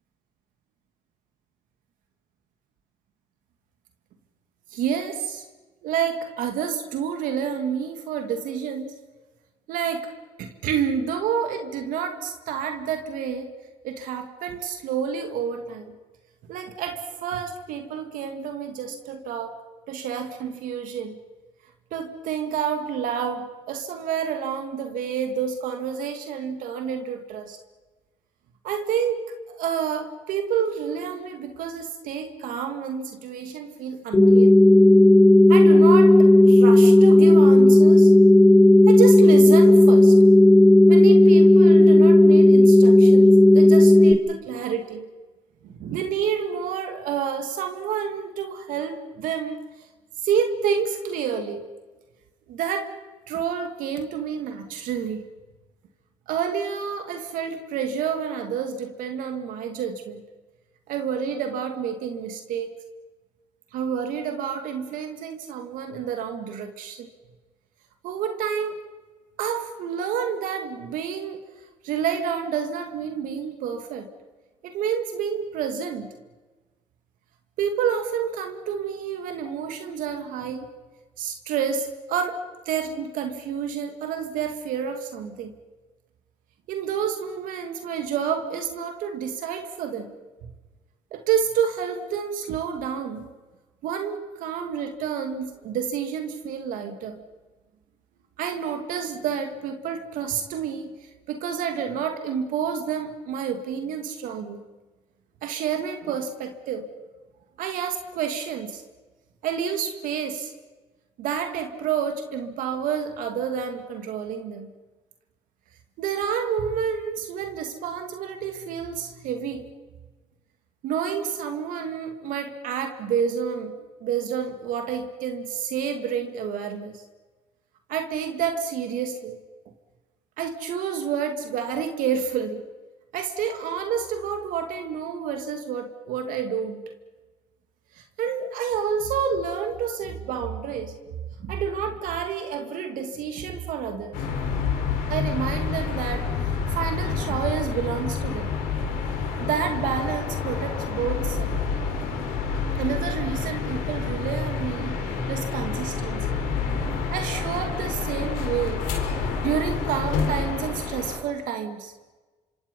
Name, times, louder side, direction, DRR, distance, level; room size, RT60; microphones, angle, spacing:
voice 1, 4.7-5.5 5.8-8.9 9.7-10.1 10.4-13.5 13.8-15.9 16.5-19.5 19.9-21.2 21.9-27.6 28.6-34.6 35.5-38.1 38.9-40.2 40.9-45.0 45.6-49.6 50.2-51.7 52.5-52.9 53.3-55.2 56.3-60.2 60.9-62.7 63.7-67.1 68.0-68.8 69.4-71.4 71.8-74.1 74.6-76.1 77.6-80.7 81.2-82.4 82.7-85.6 86.7-90.1 90.4-90.5 91.1-93.3 93.8-97.2 98.4-100.9 101.3-104.6 105.4-106.8 107.6-108.8 109.4-110.5 111.2-114.7 116.0-119.6 120.8-127.0 127.9-129.4 130.4-132.6 133.1-136.8 138.2-140.9 141.4-144.2 145.1-148.5 149.4-151.6 152.7-155.0 155.3-156.3 157.1-158.8 159.1-161.9, right 7 dB, 80° right, 6 dB, 2.4 m, -29 dB
sound 1, 34.1-44.1, left 1 dB, 25° left, 4.2 m, -13 dB
sound 2, 144.1-161.2, left 5 dB, 85° left, 4.3 m, -28 dB
27.0 x 26.0 x 5.5 m, 1.3 s
supercardioid pair, 65°, 14 cm